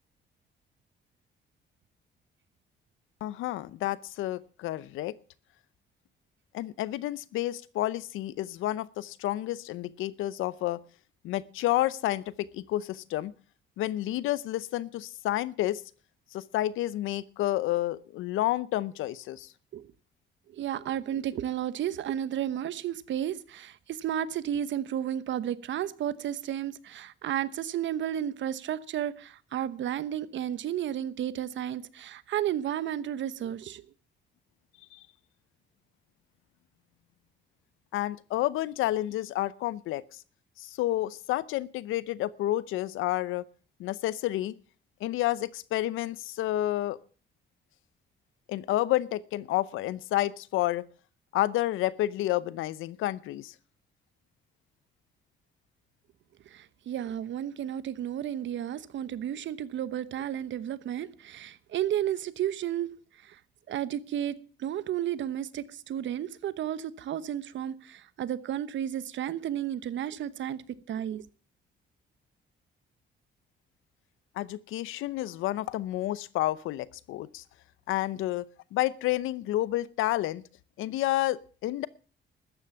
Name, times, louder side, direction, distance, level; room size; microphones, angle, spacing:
voice 1, 3.2-5.1 6.5-10.8 11.2-13.3 13.8-15.8 16.3-19.5 34.9-35.0 37.9-40.0 40.6-43.5 43.8-44.5 45.0-47.0 48.5-50.9 51.3-53.5 74.4-77.4 77.9-80.4 80.8-81.9, left 15 dB, 90° left, 0.7 m, -30 dB
voice 2, 20.5-33.8 56.5-62.9 63.2-63.4 63.7-71.2, right 10 dB, 70° right, 1.1 m, -32 dB
13.5 x 9.9 x 6.9 m
cardioid pair, 90°, 20 cm